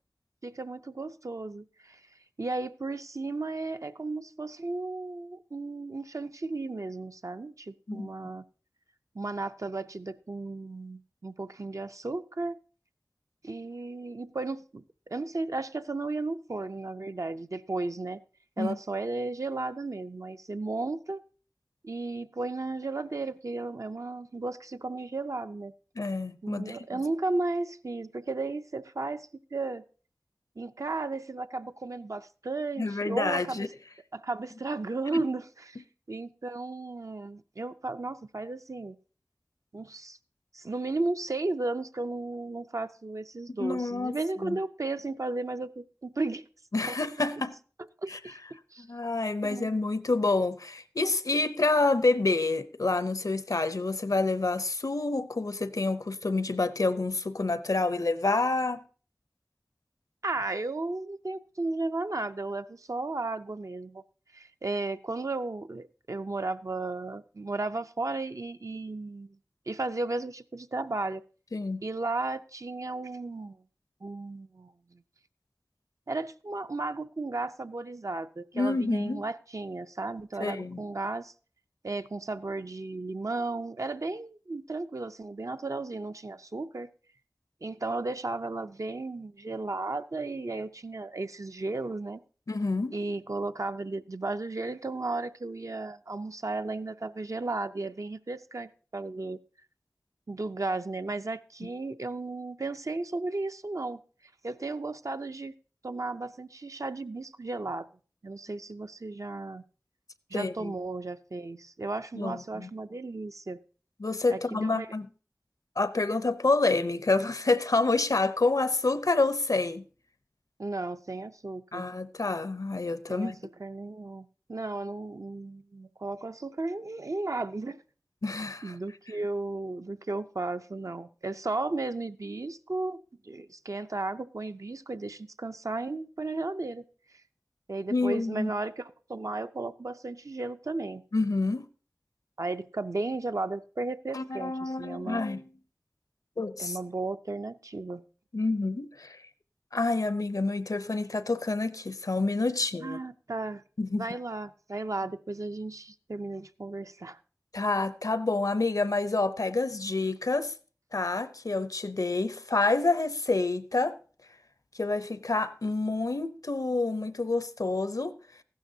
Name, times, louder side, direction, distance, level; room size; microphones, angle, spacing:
voice 1, 0.4-2.0 2.4-8.4 9.1-12.6 13.4-18.2 18.6-21.2 21.8-25.7 26.4-29.8 30.6-33.6 34.1-39.0 39.7-40.2 40.5-46.5 46.9-47.0 48.0-48.4 48.7-48.9 49.4-49.7 60.2-64.0 64.3-69.4 69.7-71.2 71.8-73.6 74.0-75.0 76.1-81.3 81.8-86.9 87.6-92.2 92.9-99.4 100.3-104.0 104.4-105.5 105.8-107.9 108.2-109.6 110.3-113.6 114.3-114.9 120.6-121.9 123.1-127.8 128.6-136.9 137.7-141.0 142.4-145.2 146.6-148.0 152.8-153.6 153.9-157.2, right 3 dB, 65° right, 0.5 m, -34 dB
voice 2, 26.0-26.8 32.8-33.7 35.1-35.2 43.6-44.2 44.4-44.6 46.7-47.5 48.1-48.2 48.8-58.8 71.5-71.8 78.5-79.2 80.4-80.8 92.5-92.9 110.3-110.7 112.1-112.7 114.0-115.1 115.8-119.8 121.7-123.4 128.2-128.7 137.9-138.5 141.1-141.7 144.1-145.4 146.4-146.8 148.3-149.2 149.7-153.0 153.8-154.0 157.5-160.5 160.9-164.0 164.7-168.2, left 3 dB, 80° left, 0.6 m, -28 dB
15.0 x 12.0 x 2.7 m
wide cardioid pair, 40°, 6 cm